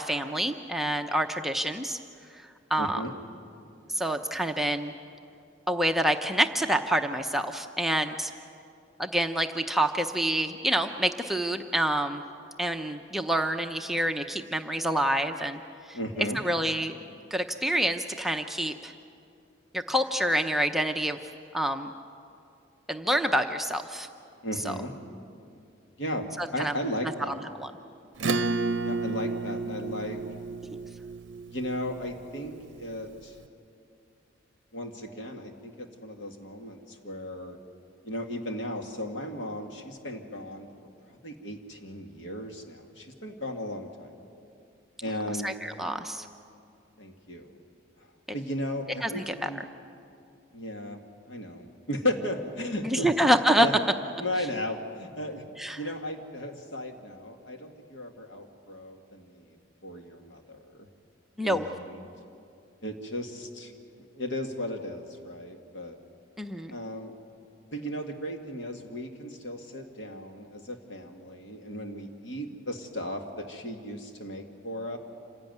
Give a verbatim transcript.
family and our traditions. Um, Mhm. so it's kind of been a way that I connect to that part of myself. And again, like we talk as we, you know, make the food, um, and you learn and you hear and you keep memories alive. And it's a Mhm. really good experience to kind of keep your culture and your identity of, um, and learn about yourself. So, Mhm. Yeah, so that's I kind of I my like thought on that. that one. Yeah, I like that. I like Thanks. you know, I think it once again, I think it's one of those moments where, you know, even now, so my mom, she's been gone for probably eighteen years now. She's been gone a long time. Yeah, I'm sorry And for your loss. thank you. It But you know, it doesn't get everything, better. yeah, I know. I I know. Uh, you know, I uh, side note, I don't think you ever outgrow the need for your mother. No. And it just it is what it is, right? But Mhm. um but you know, the great thing is we can still sit down as a family and when we eat the stuff that she used to make for us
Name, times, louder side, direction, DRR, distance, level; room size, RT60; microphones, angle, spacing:
voice 1, 0.0-2.0 2.7-3.0 3.9-4.9 5.7-8.3 9.0-12.2 12.6-15.6 15.9-16.0 16.3-16.9 17.3-18.9 19.7-21.2 21.5-21.9 22.9-24.1 24.7-24.8 26.4-26.7 27.6-27.7 45.4-46.3 49.0-49.5 52.8-53.7 55.6-55.8 61.4-61.7 66.4-66.7, right 1 dB, ahead, 4 dB, 0.6 m, -27 dB
voice 2, 2.8-3.1 15.9-16.4 24.4-24.9 26.0-27.4 28.8-30.2 31.5-33.4 34.7-37.6 38.0-40.7 41.2-44.1 45.0-45.5 47.0-47.6 48.0-48.1 48.3-49.6 50.5-51.0 51.3-53.1 53.6-53.8 54.2-55.4 55.8-60.8 61.4-62.1 62.8-66.0 66.7-67.1 67.7-75.0, left 1 dB, 65° left, 4 dB, 2.1 m, -35 dB
Acoustic guitar / Strum, 28.2-33.1, right 3 dB, 60° right, 0.6 m, -32 dB
26.5 x 16.5 x 9.4 m, 2.5 s
head